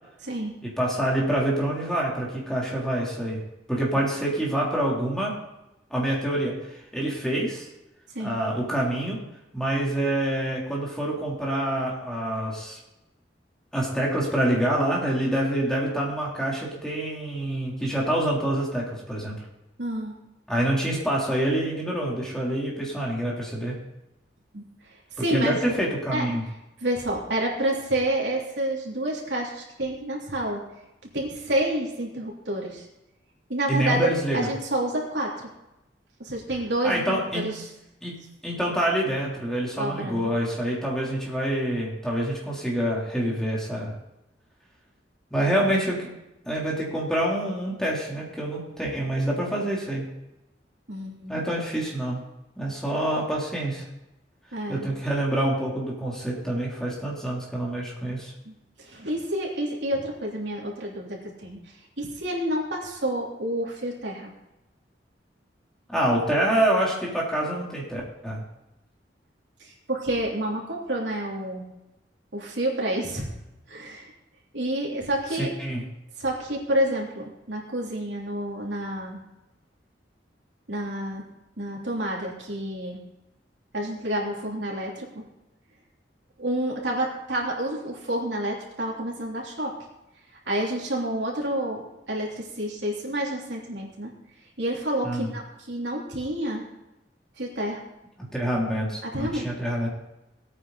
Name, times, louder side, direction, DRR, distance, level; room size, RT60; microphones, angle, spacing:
voice 1, 0.2-0.5 8.1-8.4 19.8-20.2 24.5-24.6 25.1-25.6 26.1-26.3 26.8-30.6 31.1-32.8 33.5-35.5 36.2-37.7 39.8-40.3 50.9-51.4 54.5-54.9 58.4-61.6 62.0-64.3 69.6-71.6 72.3-73.3 73.7-74.1 74.5-75.5 76.2-79.2 80.7-81.2 81.6-83.0 83.7-85.2 86.4-89.7 90.5-91.8 92.1-94.1 94.6-96.7 97.4-97.8 99.0-99.4, right 1 dB, 85° right, -2 dB, 3.2 m, -29 dB
voice 2, 0.8-3.4 3.7-5.4 5.9-6.6 6.9-7.7 8.2-9.2 9.5-12.8 13.7-19.3 20.5-23.8 25.2-26.4 33.7-34.5 36.8-37.4 38.0-38.1 38.4-43.9 45.3-46.1 46.4-50.1 51.3-52.2 52.6-53.8 54.7-58.3 65.9-68.4 75.4-75.8 95.0-95.3 98.2-99.9, right 1 dB, 5° left, -4 dB, 3.2 m, -26 dB
18.0 x 9.1 x 4.0 m, 0.93 s
head